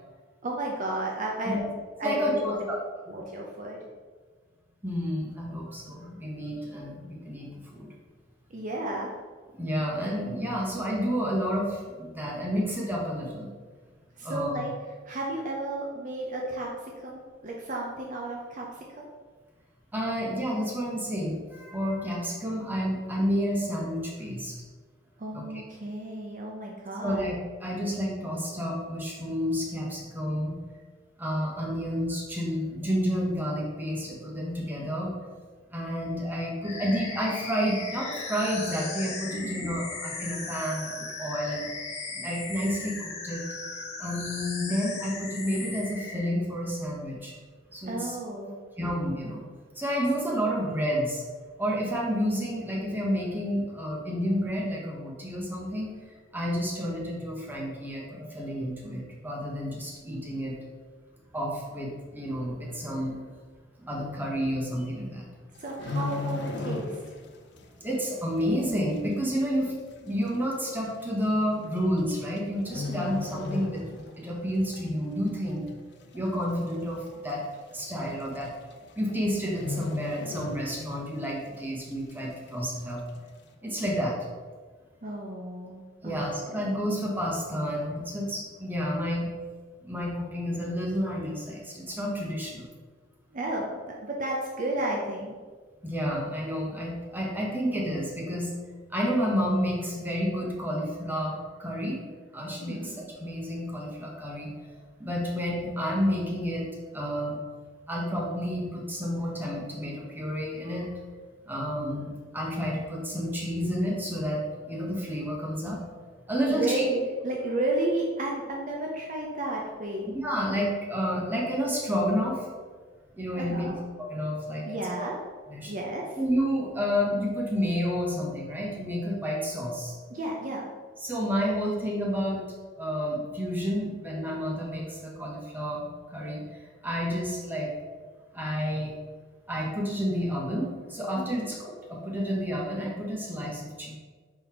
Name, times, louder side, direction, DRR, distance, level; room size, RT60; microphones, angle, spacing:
voice 1, 0.4-1.7 2.0-2.6 3.1-3.8 8.5-9.1 14.2-14.7 15.1-16.7 17.0-19.1 25.2-27.3 39.3-39.6 47.9-48.6 65.6-67.2 72.8-73.1 85.0-86.2 86.5-86.7 93.3-95.4 102.6-102.9 116.5-120.1 123.3-123.7 124.6-125.1 125.7-126.1 130.1-130.6 141.2-141.5, right 1 dB, 45° right, -1 dB, 0.7 m, -32 dB
voice 2, 2.0-2.8 4.8-7.9 9.5-13.5 14.2-14.6 19.9-24.5 25.3-25.4 27.0-27.3 27.6-30.6 31.2-35.1 35.7-41.7 42.1-43.5 44.0-47.3 47.7-48.1 48.8-49.4 49.7-51.2 51.6-55.9 56.3-60.5 61.3-63.1 63.8-65.2 67.5-69.7 70.0-73.8 74.2-75.7 76.1-77.4 77.7-78.5 79.0-83.0 83.6-84.2 86.0-89.3 89.8-92.7 95.8-98.5 98.9-102.0 102.3-107.4 107.9-110.9 111.5-115.8 116.3-116.9 120.1-122.4 123.1-123.7 124.0-124.6 125.5-125.7 126.2-129.9 131.0-132.4 132.8-136.4 136.8-137.7 138.3-138.9 139.5-143.9, equal, 10° right, -3 dB, 1.2 m, -30 dB
sound 1, 36.6-46.3, left 3 dB, 40° left, 1.0 m, -37 dB
sound 2, 65.6-67.3 67.6-67.8 68.4-68.5 69.4-69.5 69.7-69.8 70.6-70.9 72.0-72.4 72.7-74.2 74.6-74.8 75.3-75.8 76.1-76.2 76.5-76.6 77.0-77.1 78.1-78.2 78.4-78.7 79.0-79.1 79.5-81.2 81.5-81.6, left 3 dB, 65° left, 0.6 m, -35 dB
5.5 x 4.0 x 4.4 m, 1.5 s
head